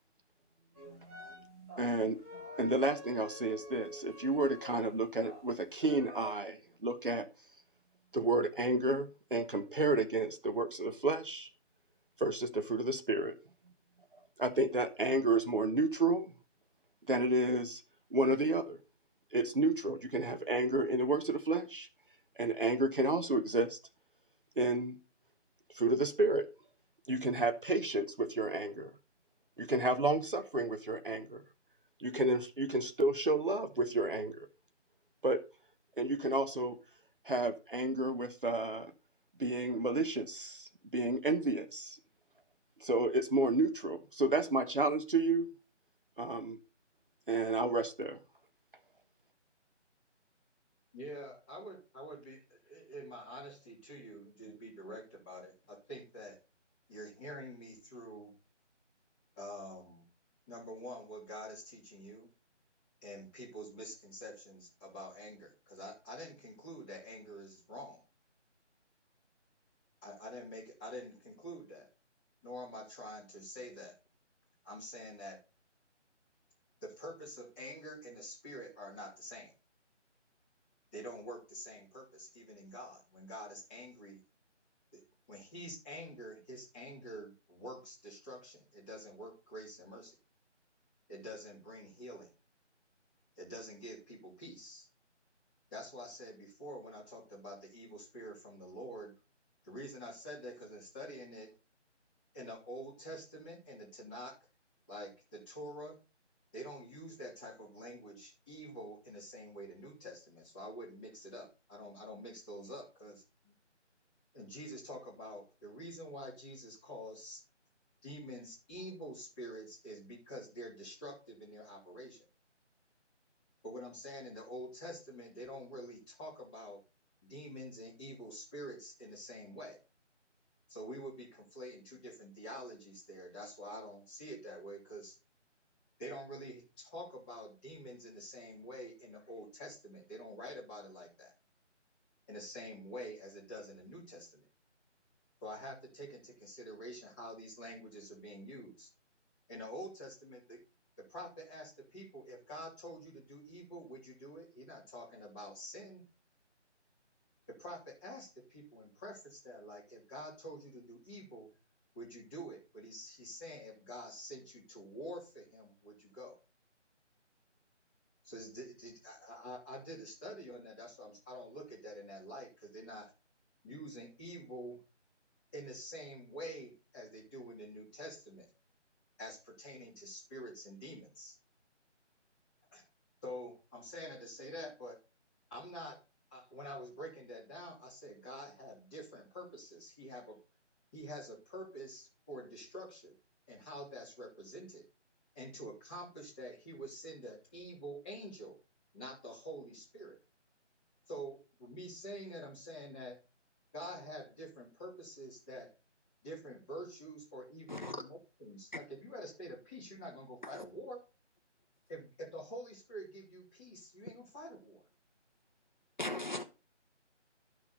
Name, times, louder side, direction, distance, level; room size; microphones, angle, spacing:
sound 1, 0.7-5.4 5.7-6.3, left 1 dB, 10° right, 2.9 m, -48 dB
voice 1, 0.9-1.2 1.5-2.2 2.6-7.3 8.1-11.5 12.2-13.4 14.4-16.3 17.1-17.8 18.1-18.8 19.3-21.9 22.4-23.8 24.6-25.0 25.7-26.5 27.1-28.9 29.6-31.4 32.0-34.5 35.2-35.4 36.0-36.7 37.2-38.9 39.4-42.0 42.8-45.5 46.2-46.6 47.3-48.2, right 2 dB, 45° right, 1.2 m, -31 dB
voice 2, 50.9-56.4 56.9-58.3 59.4-60.1 60.5-62.3 63.0-68.0 70.0-71.9 72.4-74.0 74.6-75.4 76.8-79.5 80.9-84.2 84.9-85.0 85.3-90.2 91.1-92.3 93.4-94.9 95.7-99.1 99.6-101.5 102.3-104.4 104.9-106.0 106.5-113.6 114.3-117.4 118.0-122.2 123.6-126.8 127.2-129.8 130.7-135.1 136.0-141.3 142.3-144.5 145.4-148.9 149.5-150.6 151.0-156.0 157.5-161.5 161.9-166.4 168.2-173.1 173.6-174.8 175.5-178.5 179.2-181.4 182.7-182.9 183.2-185.0 185.5-186.0 186.3-190.4 190.9-193.1 193.5-194.8 195.3-198.6 198.9-200.2 201.1-203.2 203.7-205.7 206.2-211.0 211.9-214.8, equal, 10° left, 2.5 m, -47 dB
voice 3, 207.7-208.0 210.5-210.6 216.0-216.4, left 1 dB, 40° left, 0.9 m, -38 dB
12.5 x 6.3 x 4.1 m
figure-of-eight pair, 160°, 36 cm